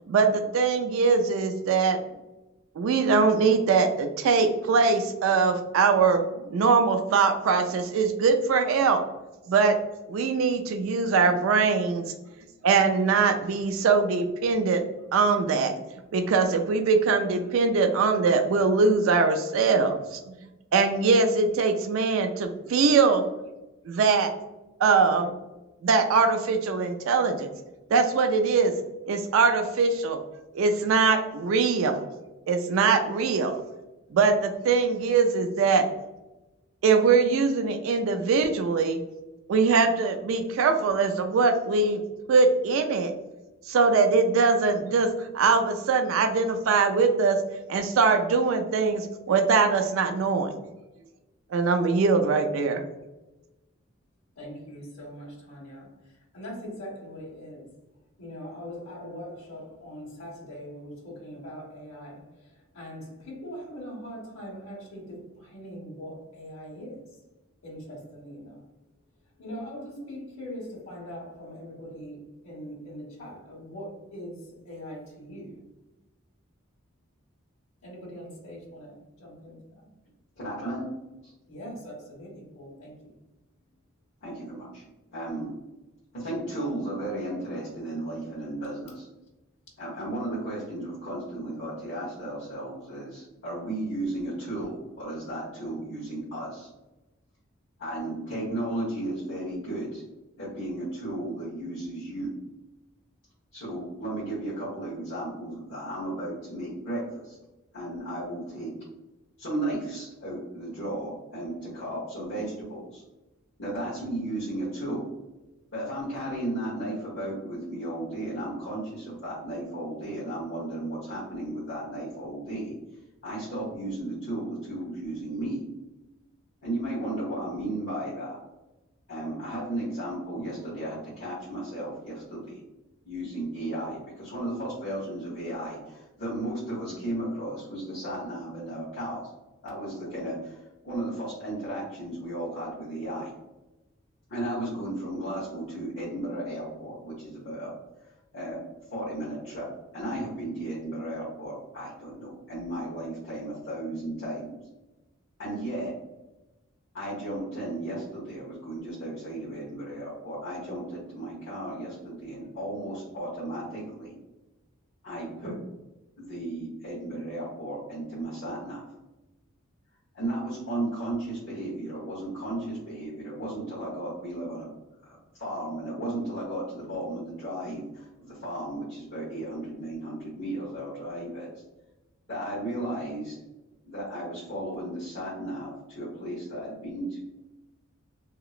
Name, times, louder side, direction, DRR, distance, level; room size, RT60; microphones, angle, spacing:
voice 1, 0.1-2.0 2.8-6.2 6.5-9.0 9.5-9.8 10.1-12.0 12.6-14.8 15.1-15.7 16.1-20.2 20.7-23.3 23.9-24.3 24.8-25.3 25.8-27.5 27.9-28.7 29.1-30.2 30.5-32.1 32.5-33.6 34.1-35.9 36.8-39.0 39.5-42.0 42.3-43.1 43.7-47.4 47.7-50.5 51.5-52.8, right 4 dB, 75° right, 6 dB, 0.3 m, -22 dB
voice 2, 54.3-57.7 58.2-67.2 67.6-68.6 69.4-75.6 77.8-79.9 81.5-83.2, equal, 90° left, -8 dB, 1.3 m, -42 dB
voice 3, 80.4-80.9 81.2-81.3 84.2-84.8 85.1-85.5 86.1-89.1 89.8-96.7 97.8-100.0 100.4-102.3 103.5-107.4 107.7-108.7 109.4-113.0 113.6-115.1 115.7-122.7 123.2-125.6 126.6-128.4 129.1-132.6 133.1-139.3 139.6-143.3 144.3-147.7 148.3-148.6 148.9-149.6 149.9-154.5 155.4-155.9 156.9-164.1 165.0-165.5 166.2-168.8 170.1-174.7 175.1-181.5 182.3-183.3 183.9-187.2, right 1 dB, 60° left, -9 dB, 1.2 m, -34 dB
3.0 x 2.8 x 2.4 m, 1.0 s
head